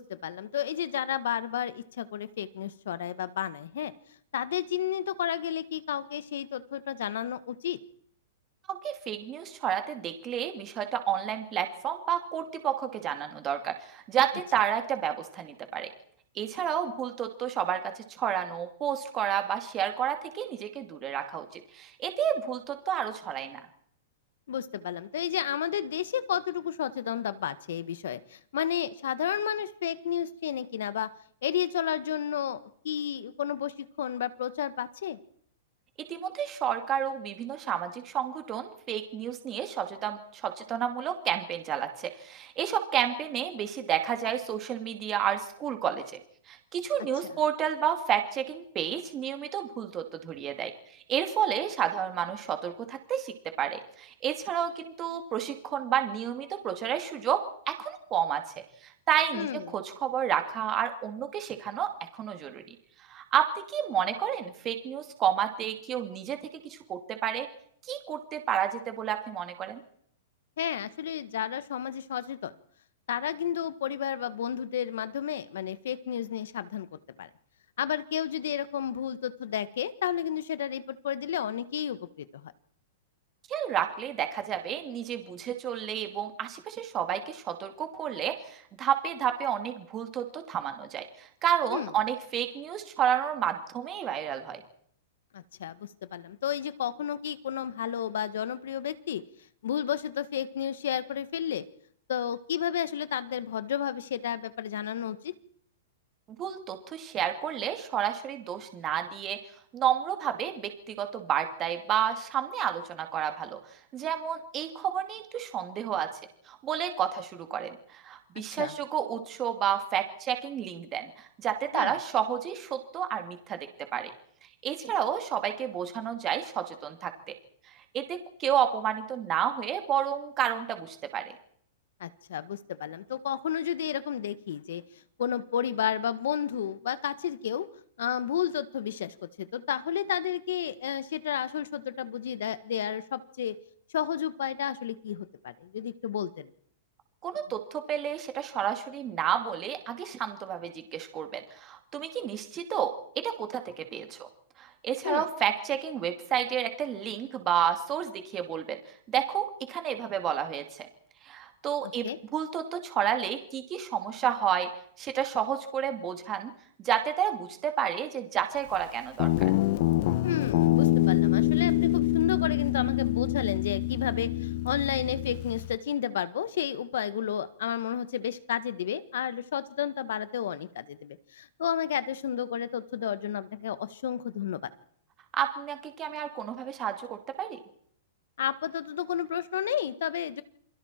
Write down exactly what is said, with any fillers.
বুঝতে পারলাম। তো এই যে যারা বারবার ইচ্ছা করে ফেক নিউজ ছড়ায় বা বানায়, হ্যাঁ? তাদের চিহ্নিত করা গেলে কি কাউকে সেই তথ্যটা জানানো উচিত? কাউকে ফেক নিউজ ছড়াতে দেখলে বিষয়টা অনলাইন প্ল্যাটফর্ম বা কর্তৃপক্ষকে জানানো দরকার, যাতে আচ্ছা। তারা একটা ব্যবস্থা নিতে পারে। এছাড়াও ভুল তথ্য সবার কাছে ছড়ানো, পোস্ট করা বা শেয়ার করা থেকে নিজেকে দূরে রাখা উচিত। এতে ভুল তথ্য আরো ছড়ায় না। বুঝতে পারলাম। তো এই যে আমাদের দেশে কতটুকু সচেতনতা বাড়ছে এই বিষয়ে? মানে সাধারণ মানুষ ফেক নিউজ চেনে কিনা বা এড়িয়ে চলার জন্য কি কোনো প্রশিক্ষণ বা প্রচার পাচ্ছে? ইতিমধ্যে সরকার ও বিভিন্ন সামাজিক সংগঠন ফেক নিউজ নিয়ে সচেতন সচেতনামূলক ক্যাম্পেইন চালাচ্ছে। এসব ক্যাম্পেইনে বেশি দেখা যায় সোশ্যাল মিডিয়া আর স্কুল কলেজে। কিছু নিউজ আচ্ছা। পোর্টাল বা ফ্যাক্ট চেকিং পেজ নিয়মিত ভুল তথ্য ধরিয়ে দেয়। এর ফলে সাধারণ মানুষ সতর্ক থাকতে শিখতে পারে। এছাড়াও কিন্তু প্রশিক্ষণ বা নিয়মিত প্রচারের সুযোগ এখনো কম আছে। তাই হুম। নিজে খোঁজ খবর রাখা আর অন্যকে শেখানো এখনো জরুরি। আপনি কি মনে করেন ফেক নিউজ কমাতে কেউ নিজে থেকে কিছু করতে পারে? কি করতে পারা যেতে বলে আপনি মনে করেন? হ্যাঁ, আসলে যারা সমাজে সচেতন, তারা কিন্তু পরিবার বা বন্ধুদের মাধ্যমে মানে ফেক নিউজ নিয়ে সাবধান করতে পারে। আবার কেউ যদি এরকম ভুল তথ্য দেখে, তাহলে কিন্তু সেটা রিপোর্ট করে দিলে অনেকেই উপকৃত হয়। খেয়াল রাখলে দেখা যাবে নিজে বুঝে চললে এবং আশেপাশের সবাইকে সতর্ক করলে ধাপে ধাপে অনেক ভুল তথ্য থামানো যায়। কারণ হুম। অনেক ফেক নিউজ ছড়ানোর মাধ্যমেই ভাইরাল হয়। আচ্ছা, বুঝতে পারলাম। তো এই যে কখনো কি কোনো ভালো বা জনপ্রিয় ব্যক্তি ভুলবশত ফেক নিউজ শেয়ার করে ফেললে, তো কিভাবে আসলে তাদের ভদ্রভাবে সেটার ব্যাপারে জানানো উচিত? ভুল তথ্য শেয়ার করলে সরাসরি দোষ না দিয়ে নম্রভাবে ব্যক্তিগত বার্তায় বা সামনে আলোচনা করা ভালো। যেমন, এই খবর নিয়ে একটু সন্দেহ আছে বলে কথা শুরু করেন। আচ্ছা। বিশ্বাসযোগ্য উৎস বা ফ্যাক্ট চেকিং লিংক দেন, যাতে হুম। তারা সহজেই সত্য আর মিথ্যা দেখতে পারে। এছাড়াও সবাইকে বোঝানো যায় সচেতন থাকতে। এতে কেউ অপমানিত না হয়ে বরং কারণটা বুঝতে পারে। আচ্ছা, বুঝতে পারলাম। তো কখনো যদি এরকম দেখি যে কোনো পরিবার বা বন্ধু বা কাছের কেউ আ ভুল তথ্য বিশ্বাস করছে, তো তাহলে তাদেরকে অ্যা সেটার আসল সত্যটা বুঝিয়ে দে দেয়ার সবচেয়ে সহজ উপায়টা আসলে কি হতে পারে? যদি একটু বলতেন। কোনো তথ্য পেলে সেটা সরাসরি না বলে আগে শান্তভাবে জিজ্ঞেস করবেন, তুমি কি নিশ্চিত এটা কোথা থেকে পেয়েছো? হুম। এছাড়াও ফ্যাক্ট চেকিং ওয়েবসাইটের একটা লিংক বা সোর্স দেখিয়ে বলবেন, দেখো এখানে এভাবে বলা হয়েছে। তো এ ওকে। ভুল তথ্য ছড়ালে কি কি সমস্যা হয় সেটা সহজ করে বোঝান, যাতে তারা বুঝতে পারে যে যাচাই করা কেন দরকার। হুম, বুঝতে পারলাম। আসলে আপনি খুব সুন্দর করে কিন্তু আমাকে বোঝালেন যে কিভাবে অনলাইনে ফেক নিউজটা চিনতে পারবো। সেই উপায়গুলো আমার মনে হচ্ছে বেশ কাজে দিবে। আর সচেতনতা বাড়াতেও অনেক কাজে দিবে। তো আমাকে এত সুন্দর করে তথ্য দেওয়ার জন্য আপনাকে অসংখ্য ধন্যবাদ। আপনাকে কি আমি আর কোনোভাবে সাহায্য করতে পারি? আপাতত তো কোনো প্রশ্ন নেই। তবে য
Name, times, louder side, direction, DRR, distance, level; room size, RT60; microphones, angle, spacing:
voice 1, 0.0-3.9 4.3-7.8 24.5-31.1 31.4-32.6 32.8-35.2 47.2-47.3 59.3-59.7 70.6-72.5 73.1-77.3 77.8-82.5 91.7-91.9 95.3-99.2 99.6-101.6 102.1-105.3 118.5-118.7 121.7-121.9 132.0-134.8 135.2-137.7 138.0-143.5 143.9-146.5 155.0-155.2 161.8-162.2 170.2-184.7 188.4-190.4, left 10 dB, 75° left, 14 dB, 1.6 m, -31 dB
voice 2, 8.7-15.9 16.4-23.6 36.1-46.0 46.5-50.7 51.1-58.4 58.8-59.5 59.7-62.6 63.1-66.4 66.6-67.5 67.9-69.8 83.5-94.6 106.4-109.4 109.7-113.6 113.9-116.1 116.5-121.1 121.4-123.6 123.9-124.1 124.6-127.1 127.9-131.2 147.2-152.9 153.2-154.2 154.6-158.8 159.1-160.9 161.3-164.7 165.0-166.5 166.8-169.5 185.4-187.6, right 9 dB, 25° right, 6 dB, 2.6 m, -30 dB
Guitar, 169.2-175.8, left 16 dB, 50° left, 1.2 m, -25 dB
29.0 x 23.0 x 4.5 m, 0.62 s
hypercardioid pair, 155°, 0 cm